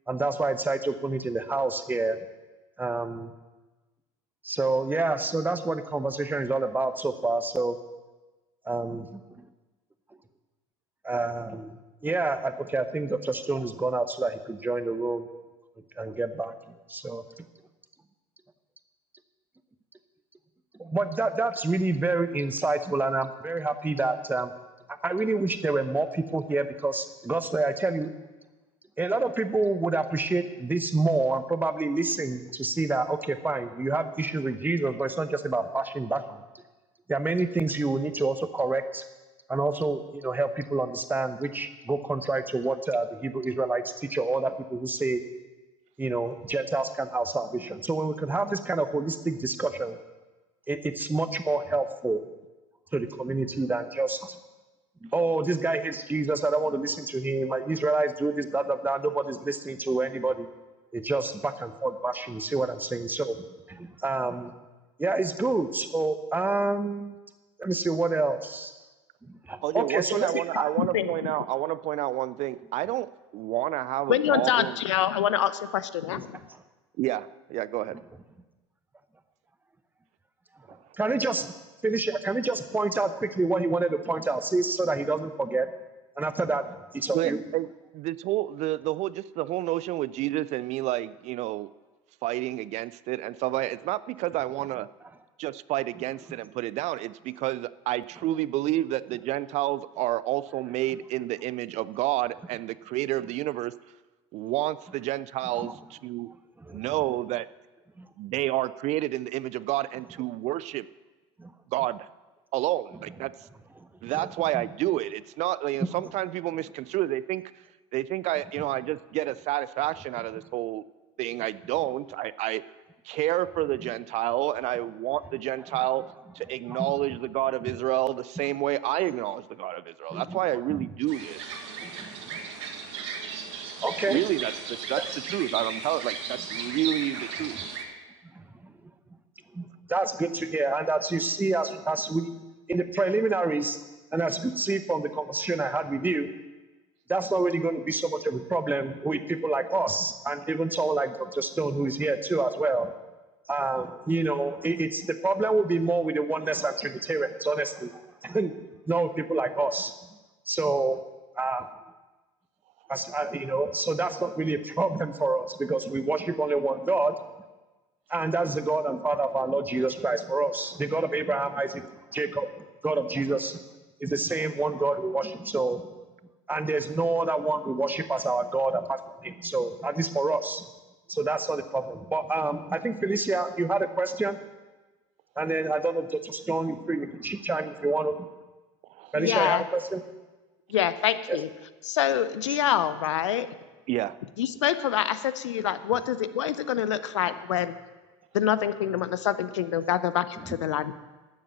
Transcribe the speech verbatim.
and that's why I decided to open it in the house here. Um, so yeah, so that's what the conversation is all about so far. So um, um, yeah, okay, I think Doctor Stone has gone out so that he could join the room and get back. So, but that that's really very insightful, and I'm very happy that um, I really wish there were more people here, because God's way, I tell you, a lot of people would appreciate this more and probably listen to see that, okay, fine, you have issues with Jesus, but it's not just about bashing back. There are many things you will need to also correct and also, you know, help people understand, which go contrary to what uh, the Hebrew Israelites teach, or other people who say, you know, Gentiles can't have salvation. So when we can have this kind of holistic discussion, it, it's much more helpful to the community than just, oh, this guy hates Jesus, I don't want to listen to him, my Israelites do this, blah, blah, blah, nobody's listening to anybody. It's just back and forth bashing, you see what I'm saying? So, um, yeah, it's good. So, um, let me see, what else? Okay, okay one so thing I want to I want to point out I want to point out one thing. I don't want to have when a you're done, G L, I want to ask you a question. Yeah. Yeah. Yeah. Go ahead. Can we just finish? Can we just point out quickly what he wanted to point out, see, so that he doesn't forget? And after that, it's so okay. This whole the the whole just the whole notion with Jesus and me, like, you know, fighting against it and stuff like that, it's not because I want to just fight against it and put it down. It's because I truly believe that the Gentiles are also made in the image of God, and the creator of the universe wants the Gentiles to know that they are created in the image of God and to worship God alone. Like that's that's why I do it. It's not, you know, sometimes people misconstrue it. They think they think I, you know, I just get a satisfaction out of this whole thing. I don't. I I care for the Gentile, and I want the Gentile to acknowledge the God of Israel the same way I acknowledge the God of Israel. That's why I really do this. Okay. Really, that's the, that's the truth. I'm telling, like, that's really the truth. That's good to hear. And as you see, as, as we, in the preliminaries, and as you could see from the conversation I had with you, that's not really going to be so much of a problem with people like us, and even someone like Doctor Stone, who is here too as well. Um, you know, it, it's the problem will be more with the oneness and Trinitarians, honestly, not with people like us. So, uh, as, uh, you know, so that's not really a problem for us, because we worship only one God, and that's the God and Father of our Lord Jesus Christ for us. The God of Abraham, Isaac, Jacob, God of Jesus, is the same one God we worship. So. And there's no other one we worship as our God apart from him. So, at least for us. So that's not the problem. But um, I think, Felicia, you had a question. And then, I don't know, Doctor Stone, you can chime if you want to. Felicia, yeah. You have a question? Yeah, thank you. So, G L, right? Yeah. You spoke about, I said to you, like, what does it, what is it going to look like when the Northern Kingdom and the Southern Kingdom gather back into the land?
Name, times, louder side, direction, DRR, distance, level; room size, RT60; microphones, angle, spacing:
voice 1, 0.1-2.2 2.8-3.3 4.4-7.8 8.7-9.2 11.0-15.3 16.0-16.5 16.9-17.2 20.8-24.5 25.0-28.1 29.0-36.4 37.1-39.0 39.5-45.2 46.0-50.0 50.7-52.2 52.9-54.4 55.0-60.5 60.9-63.4 63.7-64.5 65.0-67.1 67.6-68.7 69.2-70.6 81.0-81.5 81.8-85.7 86.2-87.4 105.6-105.7 106.6-106.8 108.0-108.1 111.4-111.5 113.8-113.9 114.1-114.3 114.5-114.6 115.8-115.9 126.7-126.8 130.1-130.4 130.7-130.9 131.8-132.4 133.8-134.2 135.0-135.1 138.3-138.7 139.5-142.3 142.7-143.8 144.1-146.3 147.1-152.9 153.5-159.9 160.5-161.0 161.4-161.7 162.9-167.2 168.1-172.5 172.8-173.6 174.0-175.9 176.5-180.7 181.1-184.4 185.4-188.3 189.1-190.0 191.3-191.4 197.2-197.3 200.5-200.6, right 3 dB, 10° right, 10 dB, 0.9 m, -28 dB
voice 2, 69.6-74.8 77.0-78.0 87.1-87.7 87.9-91.7 92.2-94.9 95.4-103.7 104.3-106.3 106.7-107.5 108.2-110.9 111.7-112.1 112.5-113.3 114.0-117.5 117.9-120.8 121.2-122.6 123.0-131.7 134.1-137.6 188.9-189.1 193.9-194.2, right 16 dB, 50° right, 19 dB, 0.4 m, -29 dB
voice 3, 70.8-71.1 74.1-76.4 189.1-189.6 190.7-191.5 191.8-193.5 194.4-197.7 198.3-201.0, left 11 dB, 80° left, 15 dB, 0.6 m, -26 dB
sound 1, 131.1-137.8, right 6 dB, 75° right, 1.6 m, -36 dB
12.0 x 7.4 x 6.9 m, 1.2 s
hypercardioid pair, 75°, 15 cm